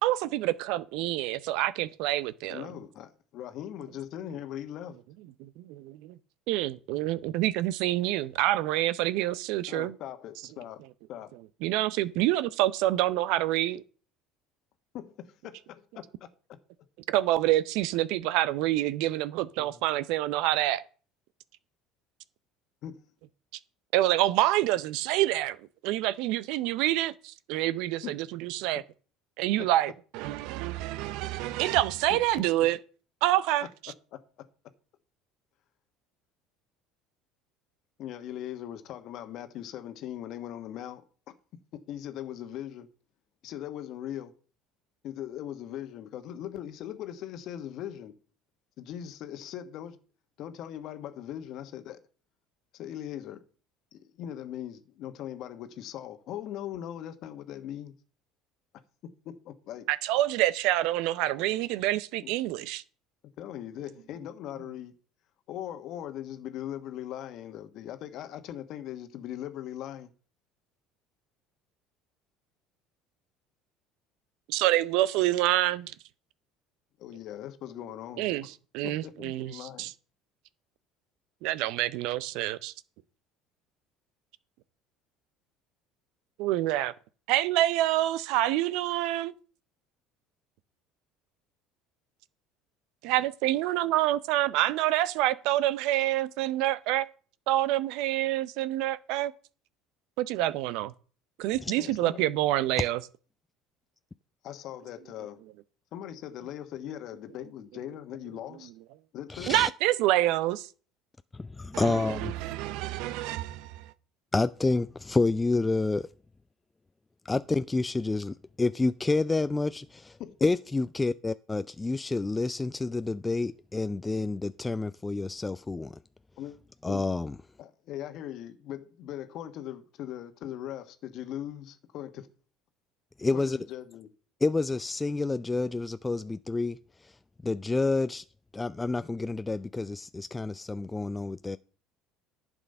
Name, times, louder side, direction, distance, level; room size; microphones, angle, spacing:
voice 1, 0.0-2.7 5.4-6.1 6.5-9.9 11.6-13.8 17.1-20.8 23.9-25.6 25.8-28.8 29.4-32.8 33.2-33.9 59.9-62.8 74.5-75.9 78.2-79.9 81.4-82.7 86.4-86.9 87.3-89.3 93.0-97.1 97.5-99.3 100.2-100.9 101.4-103.0 109.5-110.7 111.7-113.9, right 15 dB, 70° right, 0.6 m, -27 dB
voice 2, 2.5-5.0 9.7-11.4 14.9-16.6 19.6-19.8 22.8-23.0 28.0-28.2 29.6-29.7 32.1-32.4 34.1-34.2 38.0-41.3 41.7-42.9 43.4-44.3 45.0-48.1 48.8-50.0 50.4-52.0 52.7-53.4 53.9-57.9 59.0-59.9 62.2-62.3 63.4-64.9 65.5-70.1 77.0-78.3 78.8-79.9 101.8-102.3 104.4-105.4 105.9-108.7 109.1-109.5 120.2-120.3 126.4-126.6 126.9-127.1 127.6-132.3 133.3-134.1, left 11 dB, 60° left, 1.3 m, -40 dB
voice 3, 109.3-109.7 111.3-112.5 114.3-116.1 117.2-126.0 126.8-127.4 133.2-133.6 134.4-137.2 137.4-138.2 138.5-141.6, left 3 dB, 15° left, 0.4 m, -29 dB
11.0 x 6.2 x 5.4 m
hypercardioid pair, 70°, 0 cm